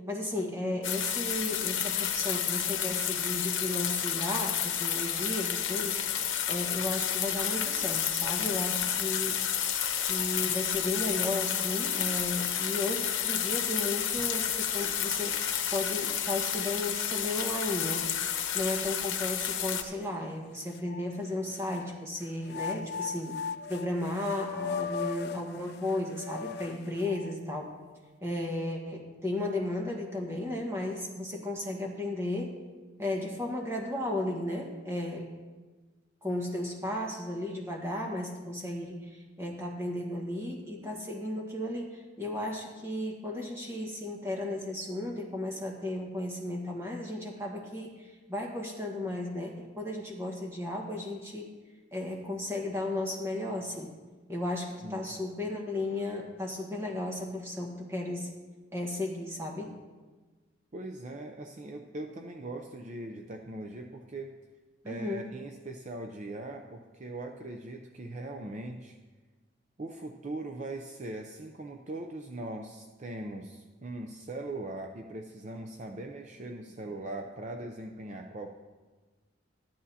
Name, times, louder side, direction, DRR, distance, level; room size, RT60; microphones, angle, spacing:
voice 1, 0.0-9.4 10.0-15.4 15.7-18.1 18.5-23.4 23.7-27.7 28.2-32.5 33.0-35.3 36.2-51.5 51.9-53.9 54.3-58.3 58.7-59.7 64.8-65.3, left 1 dB, 15° right, 0 dB, 1.4 m, -34 dB
Frying Bacon (Rain), 0.8-19.8, left 9 dB, 85° left, 1.0 m, -30 dB
sound 1, 17.4-17.5 18.0-18.9 19.5-19.6 20.7-21.9 22.4-27.4, left 6 dB, 55° left, 0.3 m, -38 dB
voice 2, 60.7-64.3 64.9-69.0 69.8-78.5, right 2 dB, 40° right, 4 dB, 0.5 m, -40 dB
13.5 x 11.0 x 2.8 m, 1.3 s
head